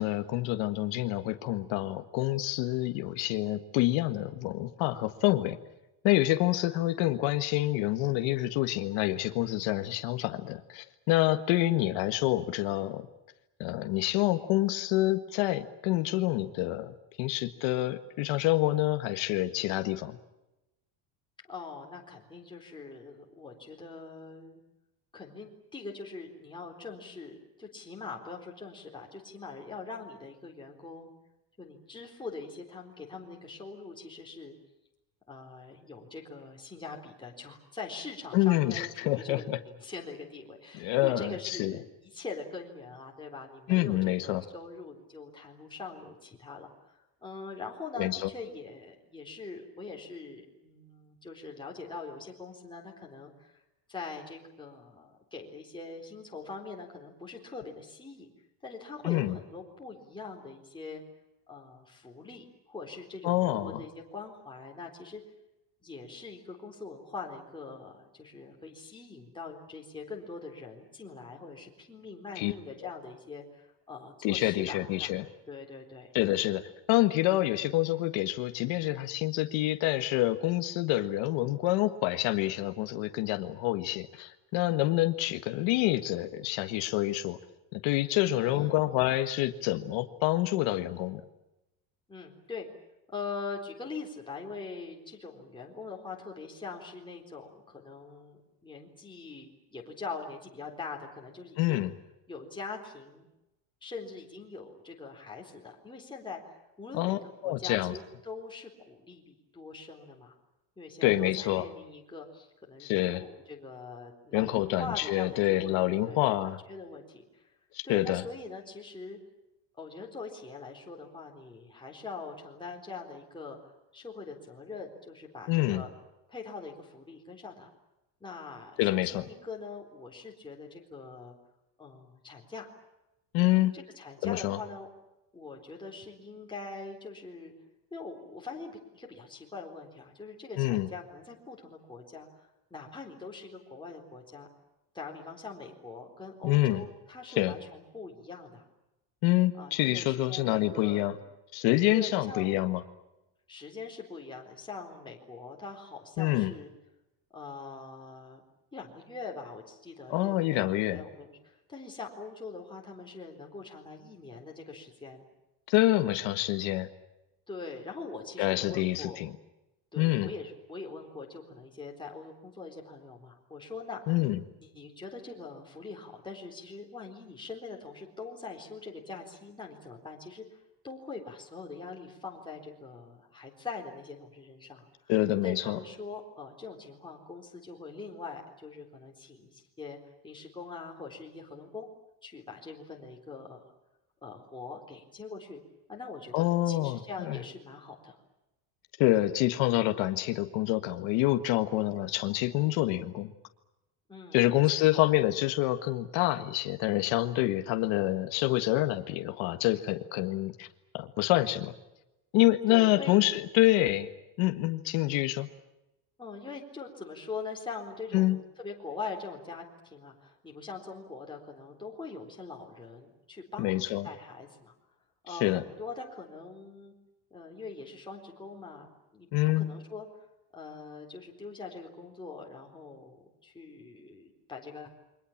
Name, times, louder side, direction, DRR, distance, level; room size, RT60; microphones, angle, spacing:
voice 1, 0.0-5.6 6.0-13.1 13.6-20.2 38.3-39.6 40.8-41.7 43.7-44.4 48.0-48.2 59.1-59.4 63.2-63.8 72.4-72.5 74.2-75.3 76.1-76.6 76.9-87.4 87.7-91.2 101.6-101.9 106.9-107.9 111.0-111.6 112.8-113.2 114.3-116.6 117.7-118.2 125.5-125.8 128.8-129.2 133.3-133.7 134.2-134.6 140.6-140.9 146.4-146.8 147.4-147.5 149.2-151.1 151.5-152.8 156.2-156.5 160.1-161.0 165.7-166.9 168.4-169.3 170.0-170.3 174.1-174.4 185.1-185.8 196.3-197.0 197.3-197.4 199.0-203.3 204.3-210.7 210.9-211.7 212.3-214.1 214.4-215.5 218.1-218.4 223.6-224.1 225.4-225.6 229.3-229.7, left 17 dB, 65° left, 8 dB, 1.7 m, -27 dB
voice 2, 21.5-24.6 25.1-31.1 31.6-34.5 35.3-53.6 53.9-58.3 58.6-61.0 61.5-65.2 65.8-75.2 75.5-76.1 88.2-88.8 92.1-92.7 93.1-101.8 102.3-103.3 103.8-110.4 110.8-117.5 117.8-119.2 119.8-125.9 126.3-127.7 128.2-131.4 131.8-132.7 133.7-134.9 135.3-137.5 137.9-144.5 144.9-148.7 149.6-151.2 151.9-152.5 153.5-156.7 157.3-158.4 158.7-165.2 167.5-169.2 169.9-174.1 174.6-180.6 180.8-185.1 185.4-190.0 190.2-191.9 192.2-193.7 194.2-195.6 195.9-198.2 204.1-205.0 212.7-213.2 216.2-224.7 225.2-226.9 227.3-228.9 229.1-229.3 229.6-230.1 230.5-234.9, left 4 dB, 10° left, 0 dB, 3.9 m, -43 dB
29.0 x 24.0 x 7.4 m, 0.93 s
cardioid pair, 175°, 49 cm